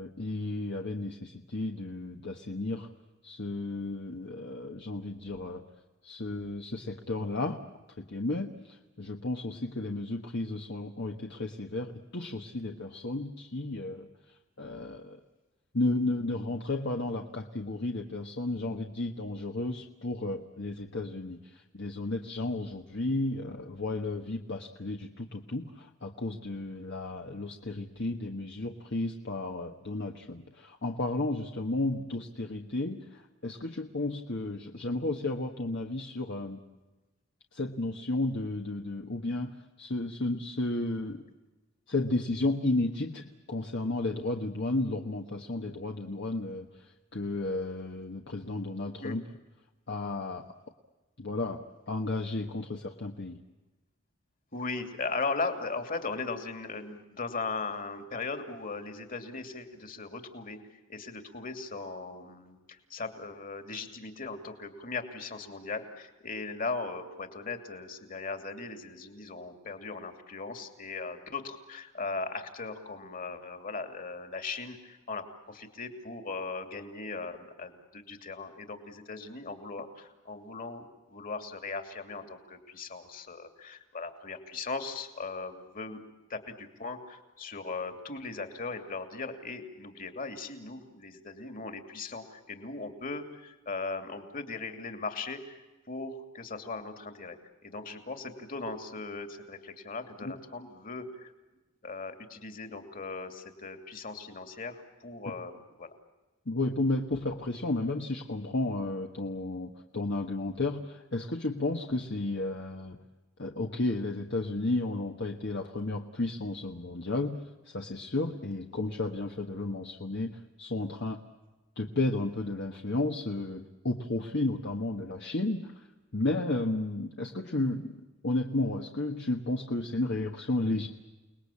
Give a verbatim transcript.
il avait nécessité de d'assainir ce, heu, j'ai envie de dire, heu, ce ce secteur-là, entre guillemets. Je pense aussi que les mesures prises sont ont été très sévères et touchent aussi des personnes qui, heu heu, ne ne ne rentraient pas dans la catégorie des personnes, j'ai envie de dire, dangereuses pour, heu, les États-Unis. Des honnêtes gens aujourd'hui, heu, voient leur vie basculer du tout au tout à cause de la l'austérité des mesures prises par, heu, Donald Trump. En parlant justement d'austérité, est-ce que tu penses que j j'aimerais aussi avoir ton avis sur, hem, cette notion de de de ou bien ce ce ce cette décision inédite concernant les droits de douane, l'augmentation des droits de douane, heu, que, heu, le président Donald Trump a voilà, a engagé contre certains pays. Oui, alors là, en fait, on est dans une, heu, dans un période où, heu, les États-Unis essaient de se retrouver, essaient de trouver son, mmh, sa, heu, légitimité en tant que première puissance mondiale et là, heu, pour être honnête, heu, ces dernières années, les États-Unis ils ont perdu en influence et heu, d'autres, heu, acteurs comme, heu, voilà, heu, la Chine en a profité pour, heu, gagner, hem, heu, de du terrain et donc les États-Unis en vouloir en voulant vouloir se réaffirmer en tant que puissance, heu voilà, première puissance, euh, veut taper du poing sur euh, tous les acteurs et leur dire et n'oubliez pas ici nous les États-Unis nous on est puissants et nous on peut euh, on peut dérégler le marché pour que ça soit à notre intérêt. Et donc je pense que c'est plutôt dans ce, cette réflexion là que Donald Trump veut euh, utiliser donc euh, cette puissance financière pour euh, voilà. Oui, pour, me- pour faire pression, mais même si je comprends euh, ton, ton argumentaire, est-ce que tu penses que c'est... euh, euh, OK, les États-Unis ont longtemps été la première puissance mondiale, ça c'est sûr, et comme tu as bien fait de le mentionner, sont en train de perdre un peu de l'influence euh, au profit notamment de la Chine. Mais euh, est-ce que tu, honnêtement, est-ce que tu penses que c'est une réaction légitime?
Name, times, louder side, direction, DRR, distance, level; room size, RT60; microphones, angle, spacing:
voice 1, 0.0-2.9 3.2-5.6 6.0-7.6 8.0-14.1 14.6-15.2 15.7-36.6 37.5-41.2 41.9-49.2 49.9-50.4 51.2-53.4 100.2-100.3 106.5-113.0 113.4-117.4 117.6-120.3 120.6-121.2 121.8-125.8 126.1-127.9 128.2-130.9, left 2 dB, 60° left, 3 dB, 1.4 m, -33 dB
voice 2, 54.5-60.6 60.9-86.0 86.3-95.6 95.9-97.4 97.6-101.3 101.8-105.5 105.8-106.0, left 3 dB, 45° left, 6 dB, 2.9 m, -38 dB
29.5 x 20.0 x 8.6 m, 1.1 s
head